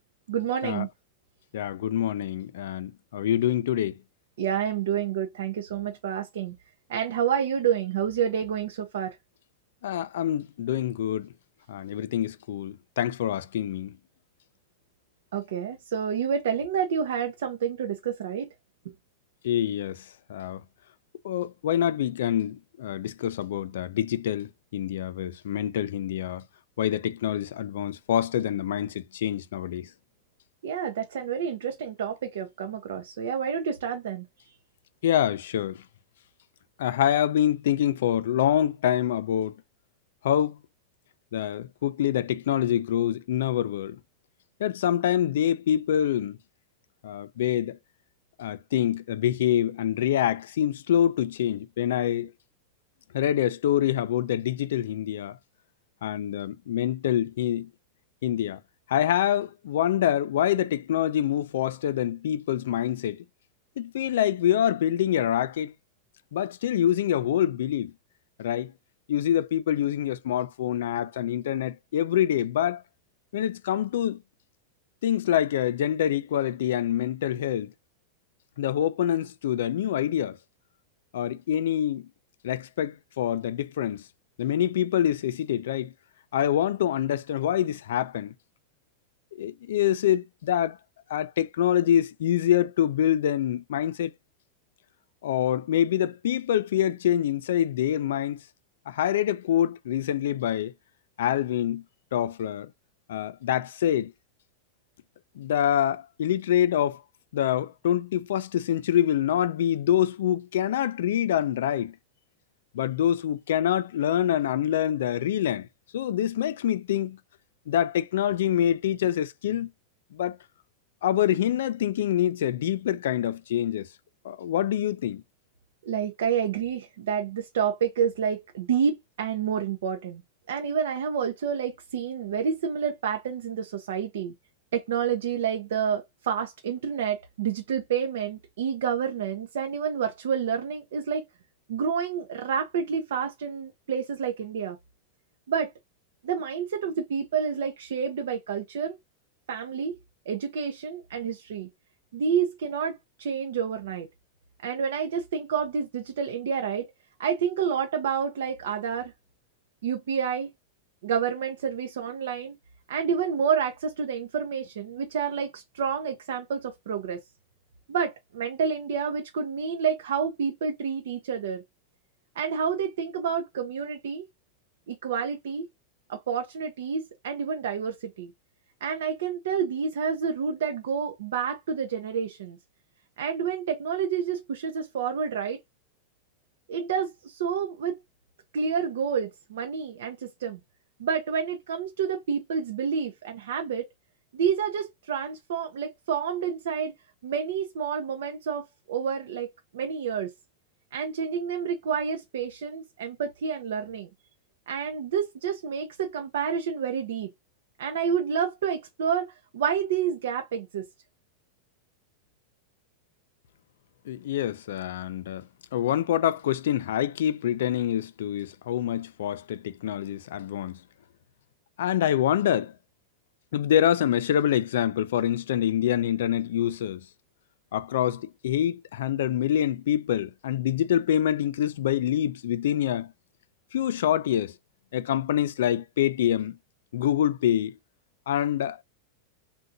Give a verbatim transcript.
Good Uh, morning. yeah, good morning. And how are you doing today? Yeah, I am doing good. Thank you so much for asking. And how are you doing? How's your day going so far? Uh, I'm doing good and everything is cool. Thanks for asking me. Okay, so you were telling that you had something to discuss, right? Eh, Yes. Uh, uh, why not we can uh, discuss about the digital India versus mental India, why the technology is advanced faster than the mindset change nowadays. Yeah, that's a very interesting topic you've come across. So, yeah, why don't you start then? Yeah, sure. I have been thinking for a long time about how the quickly the technology grows in our world. Yet sometimes they people uh, bathe, uh, think, uh, behave, and react seem slow to change. When I read a story about the digital India and the mental I- India, I have wondered why the technology move faster than people's mindset. It feels like we are building a rocket, but still using a whole belief, right? You see the people using your smartphone apps and internet every day, but when it's come to things like uh, gender equality and mental health, the opponents to the new ideas or any respect for the difference, the many people is hesitate, right? I want to understand why this happened. I- is it that uh, technology is easier to build than mindset, or maybe the people fear change inside their minds? I read a quote recently by Alvin Toffler uh, that said the illiterate of the twenty-first century will not be those who cannot read and write, but those who cannot learn and unlearn the relearn. So this makes me think that technology may teach us a skill, but our inner thinking needs a deeper kind of changes. Uh, what do you think? Like, I agree that this topic is like deep and more important. And even I have also like seen very similar patterns in the society. Technology like the fast internet, digital payment, e-governance, and even virtual learning is like growing rapidly fast in places like India. But the mindset of the people is like shaped by culture, family, education, and history. These cannot change overnight. And when I just think of this digital India, right, I think a lot about like Aadhaar, U P I, government service online, and even more access to the information, which are like strong examples of progress. But mental India, which could mean like how people treat each other and how they think about community, equality, opportunities, and even diversity. And I can tell these has a root that go back to the generations. And when technology just pushes us forward, right, it does so with clear goals, money, and system. But when it comes to the people's belief and habit, these are just transformed, like formed inside many small moments of over like many years. And changing them requires patience, empathy, and learning. And this just makes the comparison very deep. And I would love to explore why these gap exist. Yes, and uh, one part of question I keep returning is to is how much faster technology is advanced. And I wonder if there are some measurable example. For instance, Indian internet users across the eight hundred million people, and digital payment increased by leaps within a few short years. Uh, companies like Paytm, Google Pay, and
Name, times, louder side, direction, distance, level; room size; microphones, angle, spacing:
voice 1, 0.3-0.9 4.4-6.5 6.9-9.2 15.3-18.5 30.6-34.6 125.8-130.2 130.5-134.3 134.7-141.3 141.7-144.8 145.5-145.7 146.2-148.9 149.5-150.0 150.3-151.7 152.1-154.1 154.6-156.9 157.2-159.1 159.8-160.5 161.0-162.6 162.9-167.2 167.9-171.6 172.4-174.2 174.9-175.7 176.1-178.3 178.8-182.6 183.2-185.6 186.7-188.0 188.5-190.6 191.0-193.9 194.3-196.9 197.2-200.3 200.9-204.1 204.7-207.3 207.8-210.9, right 7 dB, 85° right, 0.5 m, -29 dB
voice 2, 1.5-4.0 9.8-11.3 11.7-14.0 19.4-20.0 20.3-20.6 21.2-26.4 26.8-29.9 35.0-35.8 36.8-39.6 40.2-40.6 41.3-44.0 44.6-46.4 47.0-47.8 48.4-52.3 53.1-55.4 56.0-57.7 58.2-58.6 58.9-63.2 63.8-65.7 66.3-67.9 68.4-68.7 69.1-72.8 73.3-74.2 75.0-77.7 78.6-80.4 81.1-82.0 82.4-84.0 84.4-85.9 86.3-88.3 89.3-90.8 91.1-94.1 95.2-98.4 98.9-100.7 101.2-101.8 102.1-102.7 103.1-104.1 105.4-107.0 107.3-111.9 112.7-115.7 115.9-117.2 117.7-119.7 120.1-120.4 121.0-123.9 124.2-125.2 214.1-215.5 215.7-220.8 221.8-222.7 223.5-227.1 227.7-233.1 233.7-234.5 234.9-236.6 236.9-237.7 238.3-238.8, left 11 dB, 80° left, 0.4 m, -26 dB
3.8 x 2.2 x 2.6 m
supercardioid pair, 160°, 0 cm